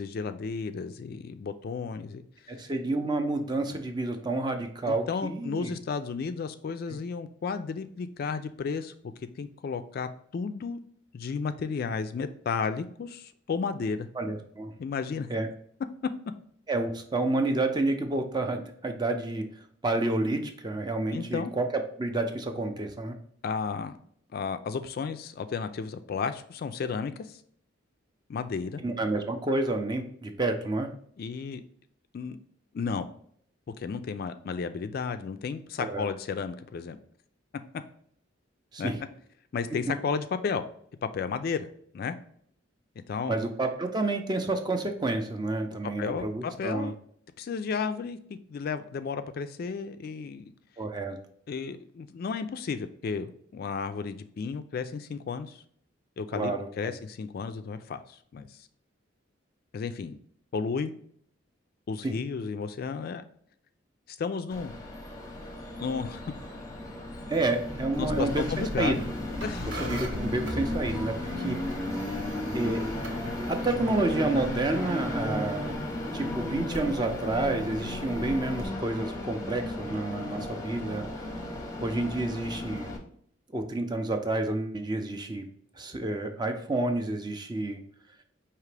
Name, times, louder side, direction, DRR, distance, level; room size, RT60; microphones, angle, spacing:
voice 1, 0.0-2.2 4.9-8.9 9.4-10.8 11.1-14.1 14.8-15.3 21.1-21.5 23.4-24.0 24.3-27.4 28.3-28.8 31.2-31.6 32.1-32.4 32.7-33.1 33.8-37.0 38.8-38.9 39.5-40.6 41.1-41.7 41.9-42.2 43.1-43.3 46.0-47.0 47.4-50.5 51.5-55.6 56.2-58.6 59.7-60.2 60.5-60.9 61.9-63.2 64.2-64.7 65.8-66.2 67.9-69.0 69.4-69.7, left 5 dB, 50° left, 10 dB, 0.3 m, -33 dB
voice 2, 2.5-5.7 6.9-7.0 14.2-14.7 15.3-15.5 16.7-19.4 19.8-23.2 28.8-30.9 35.9-36.1 38.7-39.0 43.3-46.9 50.8-51.2 56.3-57.0 62.0-62.1 67.3-69.1 69.8-72.0 72.5-72.8 73.5-75.8 76.1-81.4 81.8-82.9 83.5-85.5 85.8-87.8, right 2 dB, 20° right, 6 dB, 0.5 m, -29 dB
Train, 64.5-83.0, left 1 dB, 20° left, 0.7 m, -35 dB
sound 1, 67.9-78.6, right 1 dB, 80° right, 0.9 m, -42 dB
4.8 x 2.9 x 3.2 m, 0.64 s
head